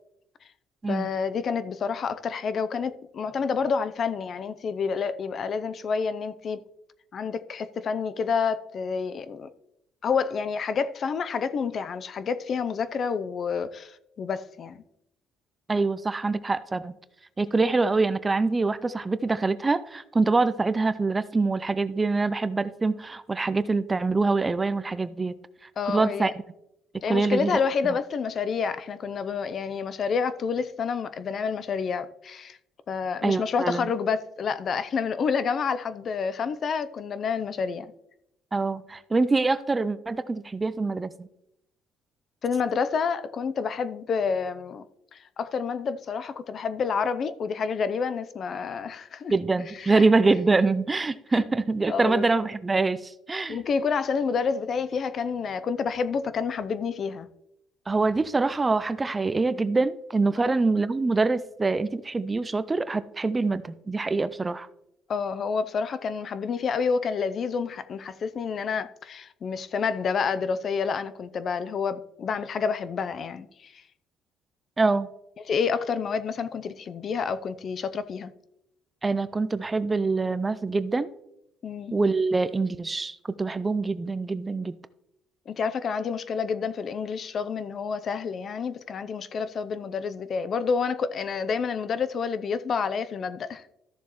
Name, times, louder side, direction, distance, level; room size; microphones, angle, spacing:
voice 1, 0.9-6.6 7.1-9.5 10.0-14.8 25.8-26.3 27.0-32.6 32.9-37.9 42.4-44.9 45.1-49.3 49.7-50.1 51.3-51.4 51.9-52.2 53.3-57.3 65.1-73.8 75.5-78.3 81.6-82.0 85.5-93.6, left 5 dB, 40° left, 0.6 m, -29 dB
voice 2, 15.7-16.9 17.4-25.3 25.9-26.3 26.9-27.5 33.2-33.9 38.5-41.3 49.3-53.6 57.9-64.7 74.8-75.1 79.0-81.1 81.9-84.8, right 3 dB, 20° right, 0.4 m, -25 dB
14.0 x 7.0 x 3.1 m
cardioid pair, 135°, 0 cm